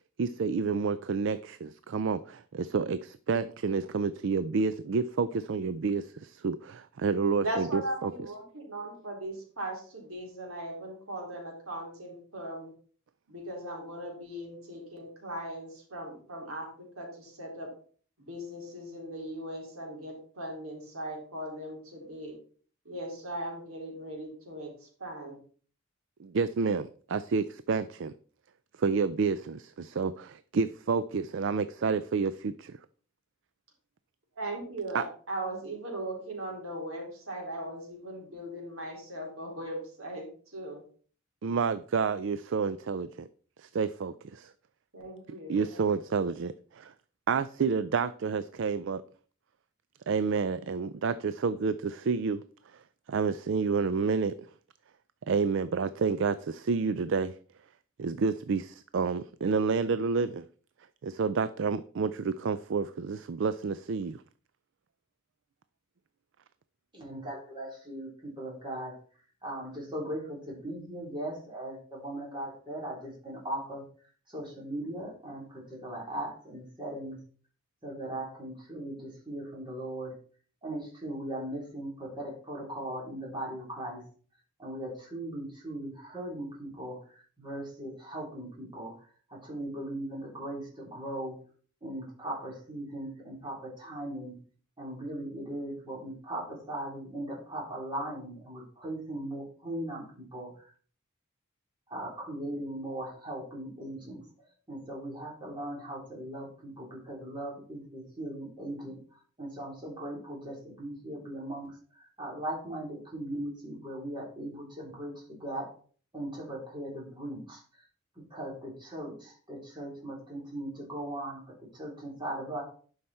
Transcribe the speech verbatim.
He said even more connections. Come on. And so expansion is coming to your business. Get focused on your business too. I heard the Lord say That's what get I've been focused. working on for these past two days, and I even called an accounting firm because I'm gonna be in taking clients from from Africa to set up businesses in the U S and get funding. So I called them today. Yes, so I am getting ready to expand. Yes, ma'am. I see expansion for your business. And so get focused. And I'm excited for your future. Thank you. I, I was even working on the website. I was even building myself a website too. my God, you're so intelligent. Stay focused. Thank You're you. so intelligent. I see the doctor has came up. Amen. And doctor, it's so good to see you. I haven't seen you in a minute. Amen. But I thank God to see you today. It's good to be um in the land of the living. And so, doctor, I want you to come forth because it's a blessing to see you. And God bless you, people of God. Um, just so grateful to be here. Yes, as the woman of God said, I've just been off of social media and particular apps and settings so that I can truly just hear from the Lord. And it's true, we are missing prophetic protocol in the body of Christ. And we are truly, truly hurting people versus helping people. I truly believe in the grace to grow in proper seasons and proper timing. And really it is what we prophesy, we end up prophesying, and we're placing more pain on people, uh, creating more helping agents. And so we have to learn how to love people because love is the healing agent. And so I'm so grateful just to be here, be amongst uh, like-minded community where we are able to bridge the gap and to repair the breach. Because the church, the church must continue to go on, but the church inside of us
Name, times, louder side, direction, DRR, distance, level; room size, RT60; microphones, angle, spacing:
voice 1, 0.2-8.1 26.2-28.1 28.8-32.8 34.9-35.0 41.4-43.3 43.6-44.5 45.5-46.9 47.3-49.0 50.1-52.4 53.1-54.3 55.3-57.3 58.0-60.4 61.0-64.2, right 5 dB, 60° right, 14 dB, 0.4 m, -29 dB
voice 2, 7.4-12.7 13.3-17.7 18.2-22.4 22.9-25.4 34.4-40.8 44.9-46.1, right 1 dB, 80° right, 0 dB, 3.7 m, -39 dB
voice 3, 66.9-69.0 69.4-73.9 74.3-77.2 77.8-80.2 80.6-84.1 84.6-88.9 89.3-91.4 91.8-94.4 94.8-100.5 101.9-104.2 104.7-109.0 109.4-115.7 116.1-117.8 118.2-121.4 121.7-122.6, right 1 dB, 20° right, -3 dB, 3.7 m, -39 dB
11.0 x 5.7 x 4.3 m, 0.43 s
head